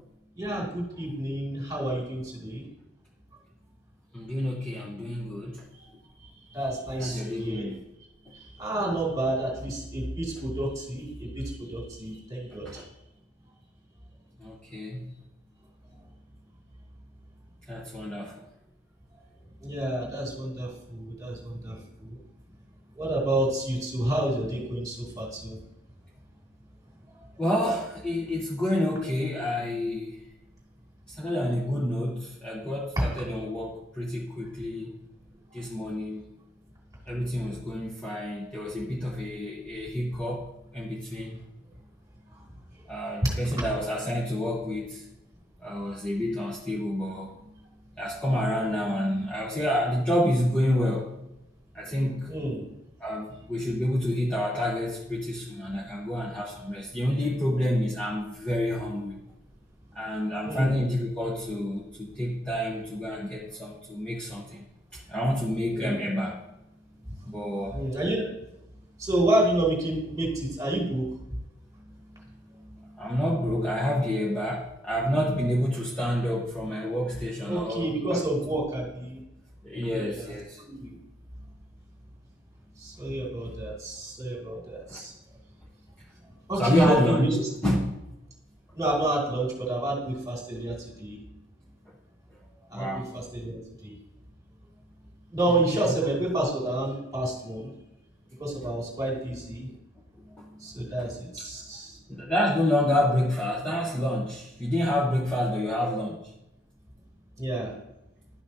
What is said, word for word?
Yeah, good evening. How are you doing today? I'm doing okay. I'm doing good. That's nice How's to your day hear. going? Ah, not bad. At least a bit productive. A bit productive. Thank God. Okay, that's wonderful. Yeah, that's wonderful. That's wonderful. What about you too? How is your day going so far too? Well, it, it's going okay. I started on a good note. I got started on work pretty quickly this morning. Everything was going fine. There was a bit of a, a hiccup in between. Uh, the person that I was assigned to work with uh, was a bit unstable, but has come around now, and I would say uh, the job is going well. I think Hmm. um, we should be able to hit our targets pretty soon, and I can go and have some rest. The only problem is I'm very hungry, and I'm finding it Hmm. difficult to to take time to go and get some to make something. I want to make um, eba, but Hmm. Are you? So why have you not making made it? Are you broke? I'm not broke. I have the eba. I've not been able to stand up from my workstation Okay, or because of work, Abi. yes, Yeah. yes. Sorry about that. Sorry about that. So have Okay, you had lunch? anyways. No, I've not had lunch, but I've had breakfast earlier today. I had Wow. breakfast earlier today. No, in short, Okay. sef, my breakfast was around past one because of I was quite busy. So that's it. Th- That's no longer breakfast. That's lunch. You didn't have breakfast, but you have lunch. Yeah.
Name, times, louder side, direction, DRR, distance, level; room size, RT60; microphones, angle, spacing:
voice 1, 0.4-2.6 6.5-7.7 8.3-12.9 19.6-22.2 22.9-25.6 27.1-27.3 33.0-33.1 52.3-52.7 60.0-60.1 60.4-60.8 65.7-65.9 67.7-68.3 69.0-71.0 77.5-79.2 79.9-80.3 80.6-80.9 82.8-85.1 86.5-87.3 88.7-91.2 92.7-93.9 95.3-97.7 98.4-99.7 100.6-102.0 105.8-106.0 107.4-107.7, right 1 dB, 20° right, -3 dB, 2.5 m, -29 dB
voice 2, 4.1-5.6 7.0-7.8 8.3-8.4 12.6-12.8 14.4-15.1 17.7-18.4 27.4-30.2 31.1-34.9 35.5-36.3 37.1-41.4 42.9-45.1 45.6-47.3 48.0-51.1 51.7-52.3 53.0-59.2 59.9-64.7 64.9-66.4 67.2-67.8 72.6-78.2 79.6-80.6 84.9-85.0 86.6-87.4 87.6-87.9 92.7-93.1 95.5-95.9 100.4-100.5 100.8-101.1 102.1-106.2, left 1 dB, 5° left, -6 dB, 0.9 m, -28 dB
11.5 x 5.8 x 2.8 m, 0.88 s
head